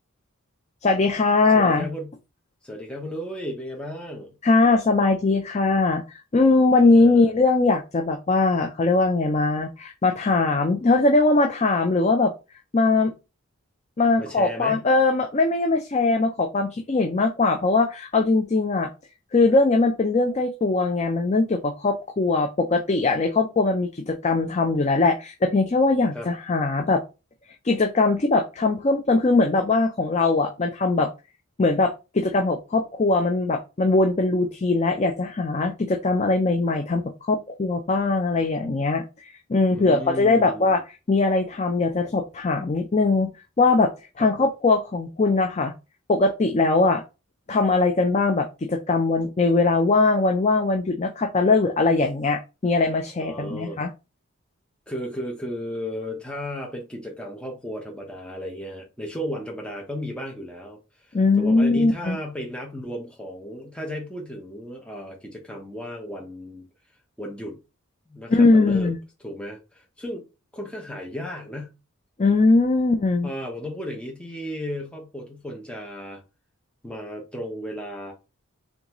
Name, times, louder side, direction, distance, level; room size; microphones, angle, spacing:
voice 1, 0.8-1.9 4.4-12.3 12.7-13.1 14.0-18.9 19.3-27.0 27.6-31.1 31.6-40.8 41.1-43.3 43.6-43.9 44.2-45.7 46.1-47.0 47.5-53.9 61.1-62.2 68.3-69.0 72.2-73.3, left 3 dB, 30° left, 0.4 m, -21 dB
voice 2, 1.5-2.1 2.6-4.4 6.7-7.3 14.2-14.9 26.1-26.3 39.7-40.8 44.2-44.5 53.2-53.8 54.9-66.7 67.2-67.6 68.1-68.9 69.2-70.2 70.5-71.8 73.2-76.2 76.8-78.1, equal, 5° left, 0.9 m, -34 dB
3.9 x 3.5 x 3.0 m
head